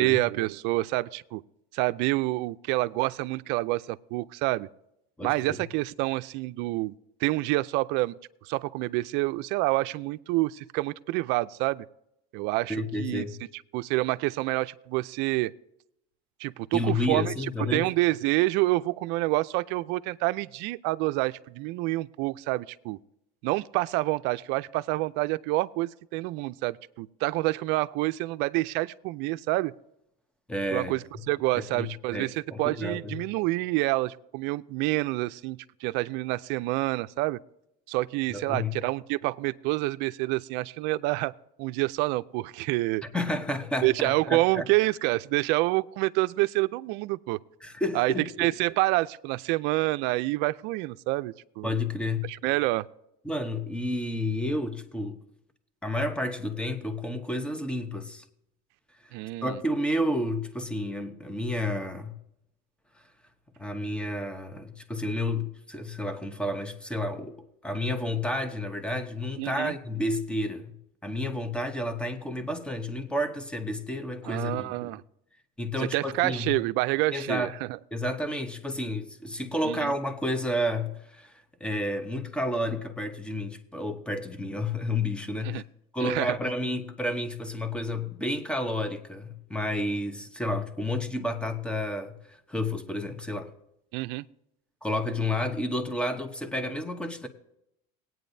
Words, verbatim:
a pessoa, sabe? Tipo, saber o, o que ela gosta muito, o que ela gosta pouco, sabe? Pode Mas essa crer. questão, assim, do ter um dia só pra, tipo, só pra comer B C, eu, sei lá, eu acho muito, se fica muito privado, sabe? Eu acho Sim, sim, que, sim. se, tipo, seria uma questão melhor, tipo, você, tipo, tô com Diluir fome, assim tipo, tenho um também. desejo, eu vou comer um negócio, só que eu vou tentar medir a dosagem, tipo, diminuir um pouco, sabe? Tipo, não passar vontade, que eu acho que passar vontade é a pior coisa que tem no mundo, sabe? Tipo, tá com vontade de comer uma coisa, você não vai deixar de comer, sabe? Por uma coisa É, que você gosta, é, sabe? com- Tipo, às vezes é você pode complicado. diminuir ela, tipo, comer menos, assim, tipo, tentar diminuir na semana, sabe? Só que, sei lá, tirar Exatamente. um dia pra comer todas as besteiras assim, acho que não ia dar um dia só, não, porque se deixar eu como, que isso, cara? Se deixar eu vou comer todas as besteiras do mundo, pô. Aí tem que ser separado, tipo, na semana, aí vai fluindo, sabe? Tipo, Pode crer. acho melhor. Mano, e eu, tipo, a maior parte do tempo eu como coisas limpas. Só Hum, que o meu, tipo assim, a, a minha, a minha, tipo assim, o meu, sei sei lá como falar, mas tipo, sei lá, o- a minha vontade, na verdade, não tá uhum. em besteira. A minha vontade, ela tá em comer bastante. Não importa se é besteira ou é coisa limpa. Ah, Então, você quer tipo ficar assim, cheio, de barriga cheia. exa- exatamente, tipo assim, se colocar Uhum. uma coisa é, muito calórica perto de mim, tipo, ou perto de mim, ó, é um bicho, né? Colocar pra mim, para mim, tipo assim, uma coisa bem calórica, mas, sei lá, tipo, um monte de batata Ruffles, por exemplo, sei lá. Uhum. Coloca de um lado e do outro lado você pega a mesma quantidade.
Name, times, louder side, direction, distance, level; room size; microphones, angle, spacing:
voice 1, 0.0-1.4 1.7-4.7 5.2-6.9 7.2-8.2 8.4-11.9 12.3-13.2 13.7-15.5 16.4-23.0 23.4-29.7 30.7-37.4 37.9-41.3 41.6-43.0 43.8-47.4 47.9-51.7 52.3-52.9 59.1-59.6 69.4-69.8 74.3-75.0 75.8-77.7 79.6-79.9 85.4-85.6 86.0-86.4 93.9-94.2, right 20 dB, 65° right, 0.4 m, -27 dB
voice 2, 5.2-5.6 12.7-13.3 16.7-17.9 30.5-30.9 31.7-32.2 32.5-33.2 38.3-38.8 43.1-44.7 47.6-48.5 51.6-52.3 53.2-55.2 55.8-58.2 59.4-62.2 63.6-70.7 71.0-74.9 75.6-76.5 77.1-77.5 77.9-81.3 81.6-85.6 85.9-92.2 92.5-93.5 94.8-97.3, left 1 dB, 5° left, 0.9 m, -31 dB
18.5 x 9.1 x 2.7 m
supercardioid pair, 125°, 19 cm